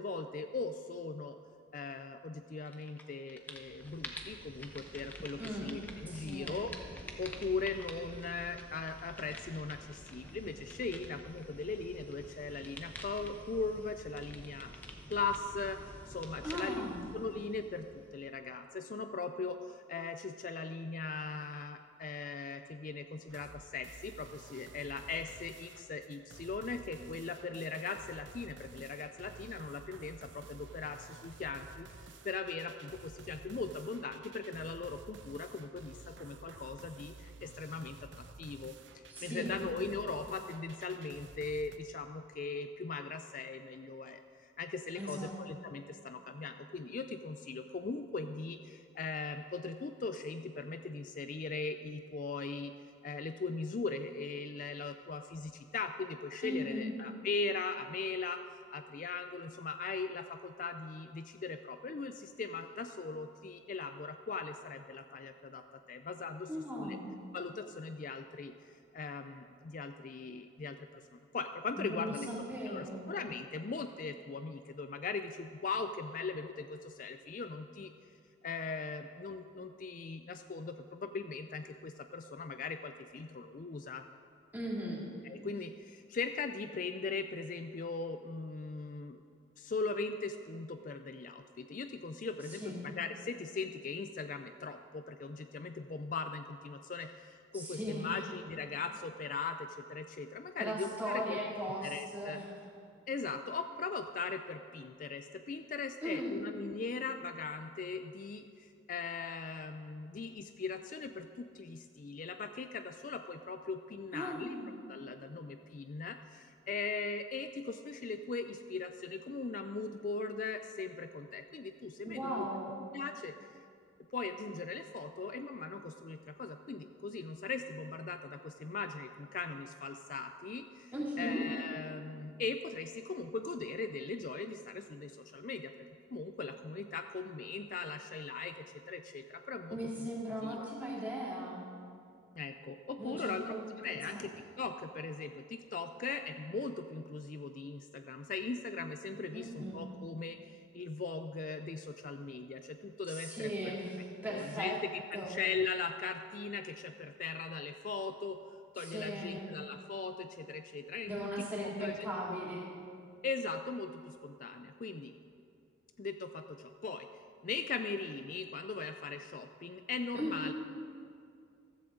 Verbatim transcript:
volte o sono eh, oggettivamente eh, brutti, comunque per quello che si vede in giro, oppure non, a, a prezzi non accessibili. Invece Shein ha comunque delle linee dove c'è la linea Curve, c'è la linea Plus, insomma c'è la linea, sono linee per tutte le ragazze, sono proprio, eh, c'è la linea eh, che viene considerata sexy, proprio sì, è la S X Y, che è quella per le ragazze latine, perché le ragazze latine hanno la tendenza proprio ad operarsi sui fianchi per avere appunto questi fianchi molto abbondanti, perché nella loro cultura comunque è vista come qualcosa di estremamente attrattivo, mentre sì. Da noi in Europa tendenzialmente diciamo che più magra sei meglio è, anche se le cose esatto. lentamente stanno cambiando. Quindi io ti consiglio comunque di, eh, oltretutto Shein ti permette di inserire i tuoi, eh, le tue misure e il, la tua fisicità, quindi puoi scegliere mm. a pera, a mela, a triangolo, insomma hai la facoltà di decidere proprio, e lui il sistema da solo ti elabora quale sarebbe la taglia più adatta a te, basandosi no. sulle valutazioni di altri Um, di, altri, di altre persone. Poi per quanto riguarda le tue, sicuramente molte tue amiche dove magari dici wow che bella è venuta in questo selfie, io non ti, eh, non, non ti nascondo che probabilmente anche questa persona magari qualche filtro lo usa. Mm-hmm. Eh, quindi cerca di prendere per esempio mh, solamente spunto per degli outfit. Io ti consiglio per esempio sì. magari se ti senti che Instagram è troppo, perché oggettivamente bombarda in continuazione con queste sì. immagini di ragazze operate eccetera eccetera, magari di optare per Pinterest. Esatto, o prova a optare per Pinterest. Pinterest mm. è una miniera vagante di, ehm, di ispirazione per tutti gli stili, e la bacheca da sola puoi proprio pinnarli mm. proprio dal, dal nome pin, eh, e ti costruisci le tue ispirazioni come una mood board sempre con te, quindi tu se vedi wow. che ti piace puoi aggiungere le foto e man mano costruirti la cosa, quindi così non saresti bombardata da queste immagini con canoni sfalsati mm-hmm. ehm, e potresti comunque godere delle gioie di stare su dei social media, perché comunque la comunità commenta, lascia i like eccetera eccetera. Però è molto mi sembra un'ottima idea. Ecco, oppure un'altra opzione è anche TikTok, per esempio. TikTok è molto più inclusivo di Instagram. Sai, Instagram è sempre visto un po' come il Vogue dei social media, cioè tutto deve essere sì, perfetto. perfetto. Gente che cancella la cartina che c'è per terra dalle foto, toglie sì. la gente dalla foto, eccetera, eccetera. E devono essere impeccabili. Esatto, molto più spontanea. Quindi, detto fatto ciò, poi nei camerini, quando vai a fare shopping, è normale. Mm.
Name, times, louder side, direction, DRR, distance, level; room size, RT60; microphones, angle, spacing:
voice 1, 0.0-1.4 1.7-6.7 7.2-16.9 17.1-38.7 39.2-52.7 53.0-58.4 58.7-66.5 66.8-67.0 67.3-72.3 72.7-77.9 78.4-84.0 85.2-89.2 89.6-101.4 101.8-102.4 103.1-114.5 114.9-122.5 122.9-123.6 124.1-135.7 136.1-139.7 140.4-140.7 142.4-153.8 154.3-158.4 158.8-161.3 161.6-161.9 163.2-165.1 166.0-167.1 167.4-170.5, left 4 dB, 45° left, 8 dB, 0.4 m, -40 dB
sound 1, 2.7-3.0 3.3-18.3, left 1 dB, 10° left, 0.8 m, -49 dB
voice 2, 5.4-5.7 6.1-6.6 16.4-17.0 39.1-39.6 44.9-45.3 56.4-56.9 66.5-67.1 71.8-73.1 84.5-85.0 92.5-92.9 97.5-98.2 100.6-102.5 106.0-106.4 114.1-114.8 122.1-122.8 130.9-131.5 139.7-141.7 143.0-144.2 149.3-149.8 153.1-154.8 155.1-155.4 158.7-159.5 161.1-162.7 170.1-170.4, equal, 10° right, -5 dB, 2.5 m, -38 dB
sound 2, 23.3-41.8, right 3 dB, 75° right, 0.7 m, -53 dB
14.5 x 14.0 x 3.8 m, 2.3 s
head